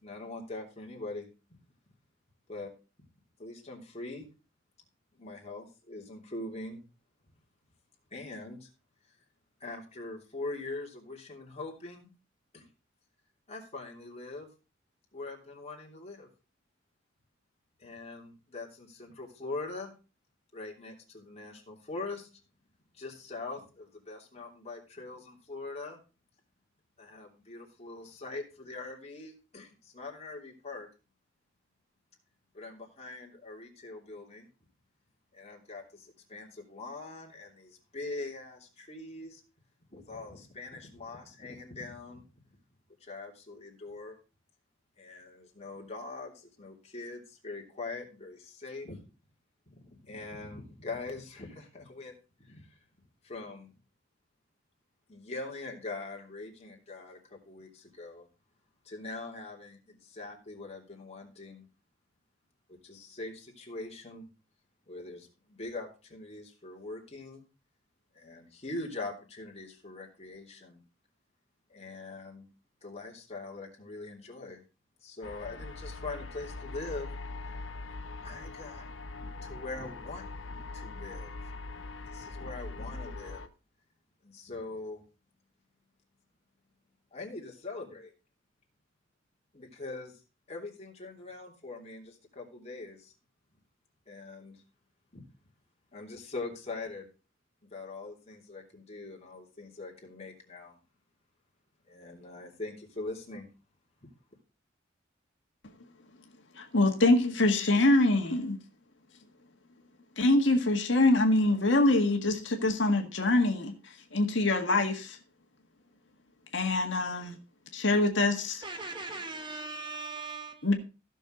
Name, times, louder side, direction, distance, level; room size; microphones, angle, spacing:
voice 1, 0.0-1.6 2.5-2.7 3.4-4.3 5.1-6.8 8.1-8.7 9.1-9.2 9.6-12.1 12.5-12.7 13.5-14.5 15.1-16.3 17.8-19.9 20.5-22.3 22.9-26.0 27.0-30.9 32.5-34.5 35.3-39.4 39.9-42.2 43.0-44.2 45.0-49.0 49.7-52.8 53.2-53.7 55.1-58.3 58.8-61.6 62.7-64.3 64.9-67.4 68.1-70.8 71.7-72.5 72.8-74.6 75.0-77.1 78.2-78.9 79.1-81.3 82.1-83.5 84.2-85.0 87.1-88.1 89.5-90.2 90.5-93.1 94.1-94.6 95.1-95.2 95.9-97.1 97.6-100.8 101.8-103.5, left 3 dB, 35° left, 3.0 m, -42 dB
sound 1, 75.2-83.5, left 3 dB, 85° left, 1.0 m, -42 dB
voice 2, 106.5-108.6 110.2-115.2 116.5-117.4 117.7-118.6 120.6-120.7, left 2 dB, 70° left, 1.7 m, -25 dB
voice 3, 118.6-120.7, right 3 dB, 25° right, 1.2 m, -39 dB
15.5 x 6.4 x 3.8 m
head